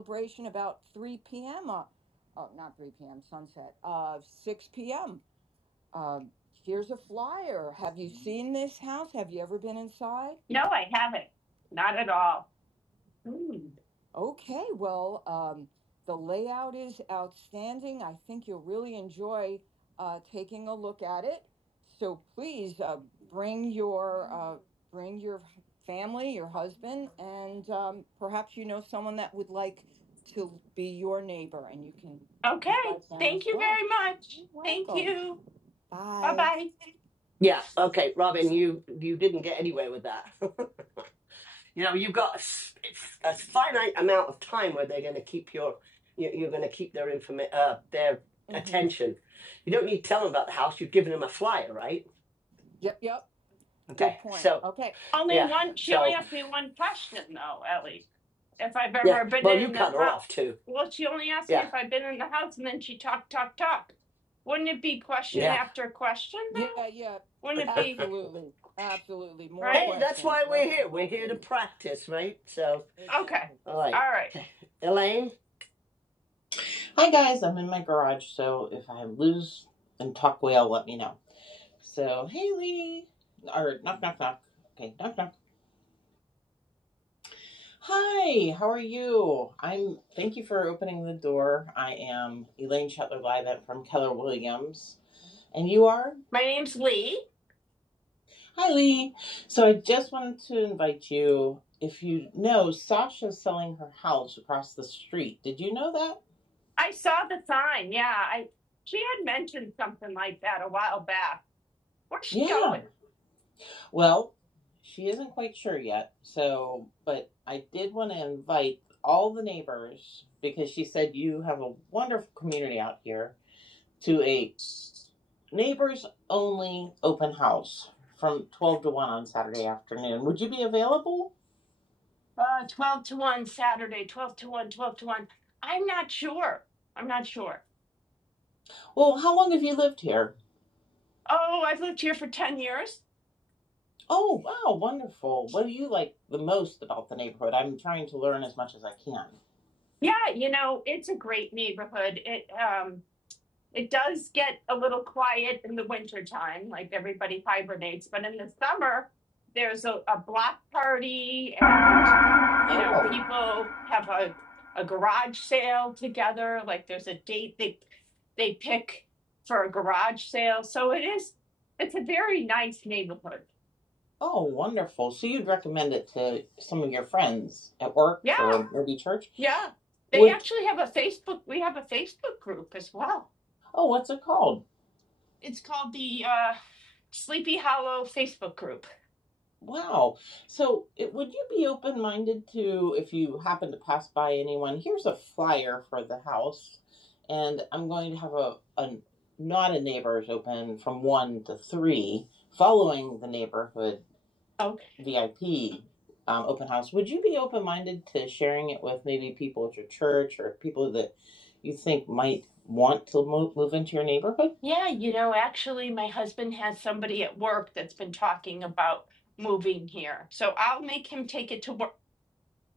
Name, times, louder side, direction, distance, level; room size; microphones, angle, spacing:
voice 1, 0.0-1.8 2.4-5.2 5.9-6.3 6.6-10.4 14.1-15.7 16.1-19.6 20.0-21.4 22.0-24.6 24.9-25.5 25.9-29.8 30.3-32.3 32.8-33.8 34.5-35.1 35.9-36.5 48.5-48.8 52.6-53.2 54.0-54.9 66.5-67.2 67.7-68.5 68.8-70.6 70.9-71.4 73.0-73.3, right 4 dB, 75° right, 0.4 m, -36 dB
voice 2, 10.5-11.2 11.7-12.4 13.2-13.7 32.4-32.9 33.2-35.3 36.2-36.7 55.1-58.0 58.6-60.2 60.7-63.8 64.5-66.8 67.4-67.9 69.6-69.9 73.1-73.5 73.9-74.3 96.3-97.2 106.8-108.4 108.9-111.3 112.1-112.8 124.6-125.0 129.5-129.6 132.4-135.2 135.6-136.6 137.0-137.6 141.3-143.0 150.0-153.0 153.7-159.0 159.5-162.1 162.7-164.3 164.7-167.7 168.4-169.0 169.5-171.3 171.8-173.4 178.2-178.6 179.4-179.7 180.1-183.2 185.4-188.9 204.6-204.9 214.6-219.0 219.4-221.9, equal, 10° left, 1.3 m, -29 dB
voice 3, 37.4-40.7 41.0-45.8 46.2-48.2 48.5-52.0 53.9-54.6 55.0-55.5 55.9-56.4 59.0-60.5 61.5-61.7 65.3-65.6 67.6-67.8 68.8-69.0 69.7-73.1 73.7-74.0 74.3-74.4 74.8-75.3, equal, 20° right, 0.6 m, -28 dB
voice 4, 76.5-79.6 80.0-83.0 83.4-84.3 84.8-85.3 87.2-94.9 95.5-96.2 98.3-106.2 112.3-112.8 113.6-114.3 114.8-117.2 117.5-118.7 119.0-123.3 124.0-124.5 125.5-127.9 128.2-131.3 138.7-140.3 144.1-149.3 162.7-163.1 174.2-179.4 180.1-180.3 183.7-184.6 189.6-196.6 197.3-199.0 199.4-202.2 202.5-204.0 205.0-205.8 206.3-211.4 211.6-212.4 212.7-214.5, left 2 dB, 60° left, 1.0 m, -28 dB
sound 1, 161.6-164.2, left 4 dB, 25° left, 0.3 m, -21 dB
3.0 x 2.5 x 3.2 m
wide cardioid pair, 55°, 10 cm